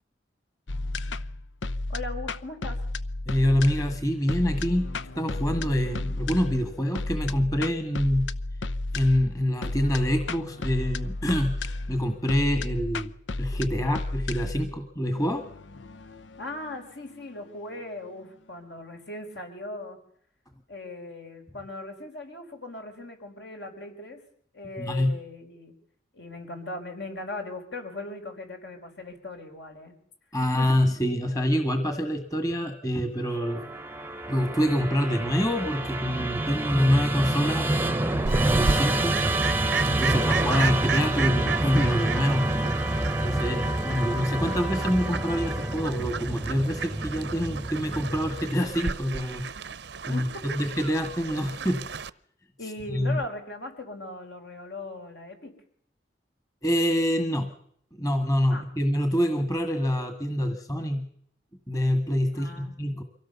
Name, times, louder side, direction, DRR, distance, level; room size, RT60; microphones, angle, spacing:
sound 1, 0.7-17.8, left 2 dB, 85° left, 0.8 m, -33 dB
voice 1, 1.9-2.8 16.4-20.0 20.7-24.2 24.5-25.7 26.1-30.0 30.6-30.7 50.1-50.6 52.6-55.5 58.5-58.6 62.3-62.8, left 2 dB, 65° left, 4 dB, 5.2 m, -39 dB
voice 2, 3.3-4.9 5.2-8.3 8.9-13.1 13.4-15.4 24.8-25.1 30.3-33.7 34.3-39.2 39.9-42.5 42.8-49.5 50.1-51.8 52.9-53.2 56.6-57.5 58.0-61.1 61.7-63.0, equal, 20° left, 7 dB, 1.8 m, -26 dB
Musical instrument, 33.4-48.7, right 1 dB, 10° right, 0.8 m, -28 dB
Fowl, 38.3-52.1, right 5 dB, 65° right, 0.7 m, -34 dB
24.0 x 17.0 x 7.0 m, 0.66 s
head